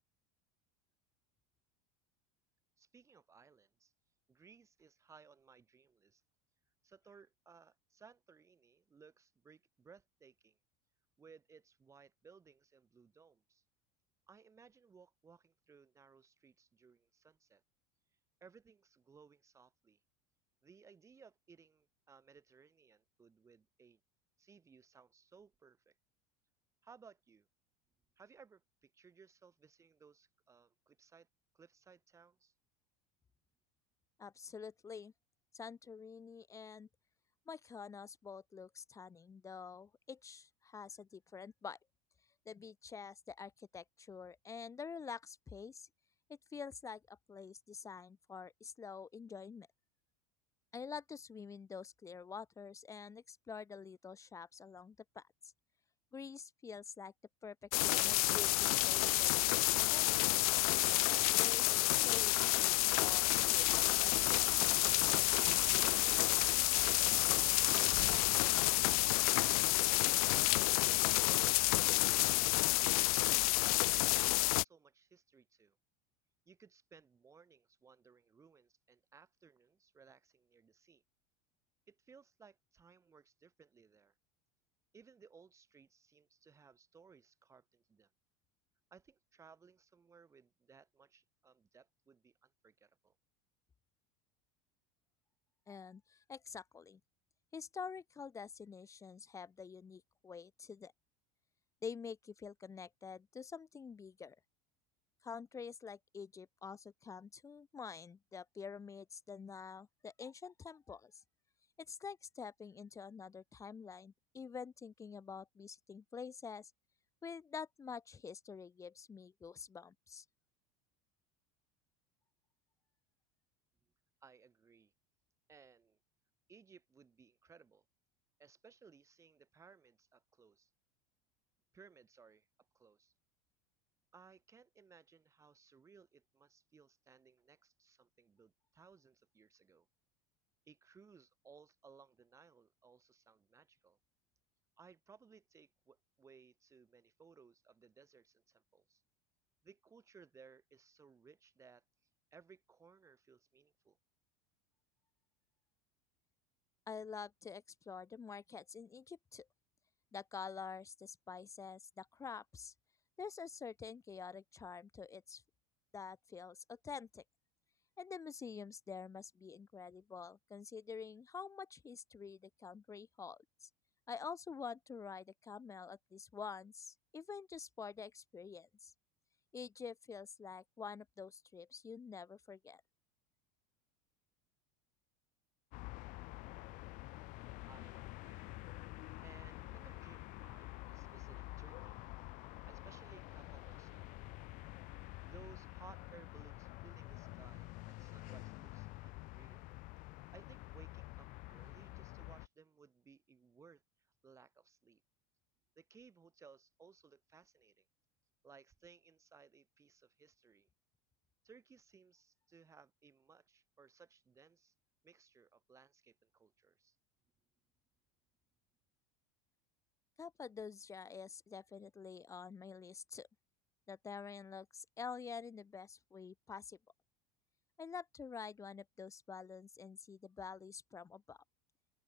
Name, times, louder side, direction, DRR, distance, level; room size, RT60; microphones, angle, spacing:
voice 1, 2.8-3.9 4.3-6.2 6.8-10.6 11.2-13.6 14.3-17.6 18.4-20.0 20.6-24.0 24.4-25.9 26.8-27.5 28.2-31.3 31.5-32.5 70.3-71.2 71.5-72.7 73.2-75.8 76.5-81.0 81.9-84.1 84.9-88.1 88.9-93.2 124.2-124.9 125.5-126.0 126.5-127.8 128.4-130.7 131.7-132.5 132.7-133.1 134.1-139.9 140.7-144.0 144.8-149.0 149.6-151.8 152.3-154.0 187.7-188.5 189.2-192.0 192.7-194.1 195.2-199.7 200.3-205.0 205.8-207.9 208.4-210.7 211.4-214.7 215.0-217.0, right 5 dB, 15° right, 7.0 m, -62 dB
voice 2, 34.2-35.1 35.5-36.9 37.5-41.8 42.5-45.9 46.3-49.7 50.7-55.5 56.1-57.1 57.4-59.4 59.9-64.5 95.7-97.0 97.5-100.9 101.8-104.4 105.2-111.1 111.9-116.7 117.2-120.3 156.9-159.5 160.1-162.7 163.2-165.4 165.9-167.2 168.0-173.7 174.1-178.9 179.5-182.8 220.2-223.3 223.9-226.8 227.8-231.4, left 6 dB, 15° left, 3.9 m, -48 dB
sound 1, 57.7-74.6, left 22 dB, 80° left, 0.5 m, -30 dB
sound 2, 185.7-202.5, left 22 dB, 45° left, 1.3 m, -49 dB
open air
supercardioid pair, 160°, 18 cm